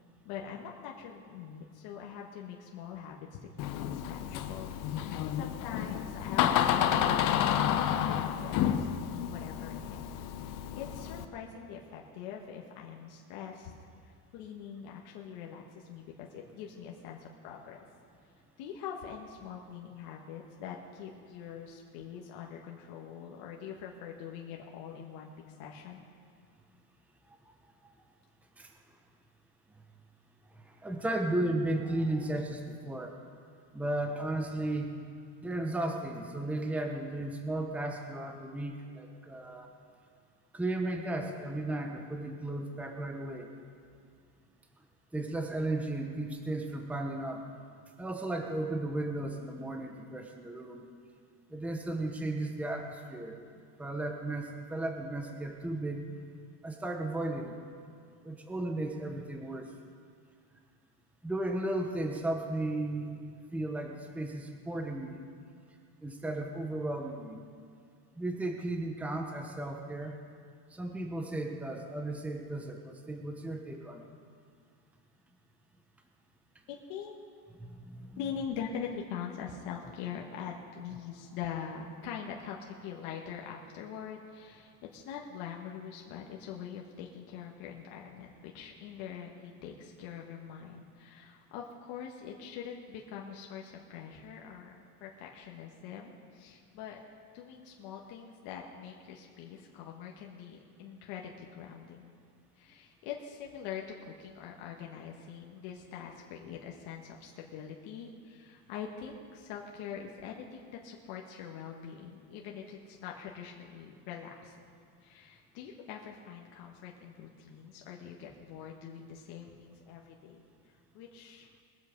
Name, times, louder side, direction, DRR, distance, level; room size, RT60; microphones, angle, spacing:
voice 1, 0.2-3.4 3.8-4.7 5.3-13.7 14.0-17.8 18.6-26.0 76.7-77.2 78.2-97.0 97.3-102.1 102.5-103.8 104.2-114.6 115.0-120.4 120.9-121.5, left 8 dB, 65° left, -1 dB, 1.5 m, -43 dB
Door, 3.6-11.3, left 10 dB, 45° left, 0.9 m, -30 dB
voice 2, 30.6-33.1 33.7-34.9 35.4-39.7 40.5-43.5 45.1-47.4 48.0-50.8 51.5-53.4 53.8-56.1 56.6-57.6 58.2-59.7 61.2-65.3 66.0-67.4 68.2-70.1 70.7-74.0 77.5-78.2, right 1 dB, 5° right, 3 dB, 1.0 m, -35 dB
21.0 x 7.7 x 5.2 m, 2.3 s
supercardioid pair, 115°, 42 cm